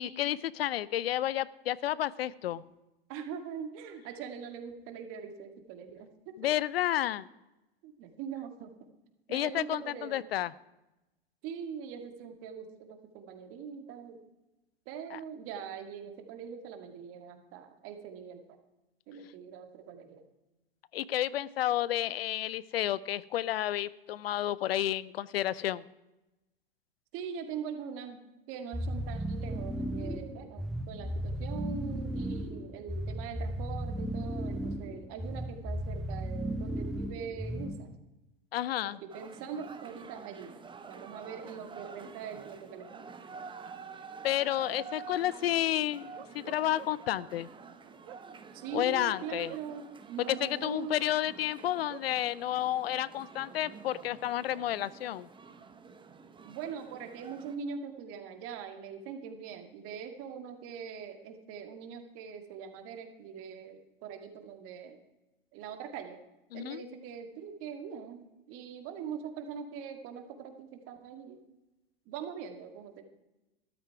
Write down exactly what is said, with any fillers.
¿Y qué dice Chanel? Que ya vaya, ya se va para sexto. A Chanel no le gusta la idea de irse de su colegio. ¿Verdad? No. ¿Ella está contenta donde está? Sí, ella se siente a gusto con sus compañeritas, pero ah. ya ahí en ese colegio solamente llegan hasta ese nivel. Otro colegio. ¿Y qué habéis pensado de en el liceo? ¿Qué escuelas habéis tomado por ahí en consideración? Sí, yo tengo algunas que no son tan lejos, que, bueno, con la situación y el tema del transporte y todo, entonces hay una que está cerca de donde vive Luisa. Ajá. Estoy pensando que ahorita allí. Vamos a ver lo que resta del tiempo que le falta. Pero esa escuela sí, sí trabaja constante. Sí, ¿o era antes? Porque sé que tuvo un periodo de tiempo donde no era constante porque estaba en remodelación. Bueno, por aquí hay muchos niños que estudian allá y me dicen que bien. De hecho, uno que, este, un niño que se llama Derek vive por allí, por donde, en la otra calle. Uh-huh. Él me dice que sí, que bien. Y bueno, hay muchas personas que conozco por aquí que están ahí. Vamos viendo, como te digo.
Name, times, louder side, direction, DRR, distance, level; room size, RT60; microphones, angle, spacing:
voice 1, 0.0-2.6 6.4-7.3 9.3-10.5 15.1-15.2 20.9-25.8 38.5-39.0 44.2-47.5 48.7-49.5 50.3-55.3 66.5-66.8, left 12 dB, 75° left, 21 dB, 0.6 m, -31 dB
voice 2, 3.1-6.3 7.8-8.9 9.3-10.3 11.4-14.2 14.9-18.4 19.1-20.2 27.1-28.2 28.5-37.9 38.8-40.5 40.9-43.1 48.5-51.0 56.4-65.0 65.5-66.2 66.5-71.4 72.1-73.0, right 7 dB, 45° right, 6 dB, 2.1 m, -42 dB
sound 1, 28.7-38.0, right 1 dB, ahead, 0.7 m, -35 dB
Tokyo - Chanting Crowd, 39.1-57.6, right 5 dB, 15° right, 1.2 m, -49 dB
Bark, 46.1-47.2 47.8-50.2 50.6-52.2, right 12 dB, 65° right, 0.9 m, -51 dB
13.0 x 12.5 x 4.7 m, 1.0 s
hypercardioid pair, 100°, 30 cm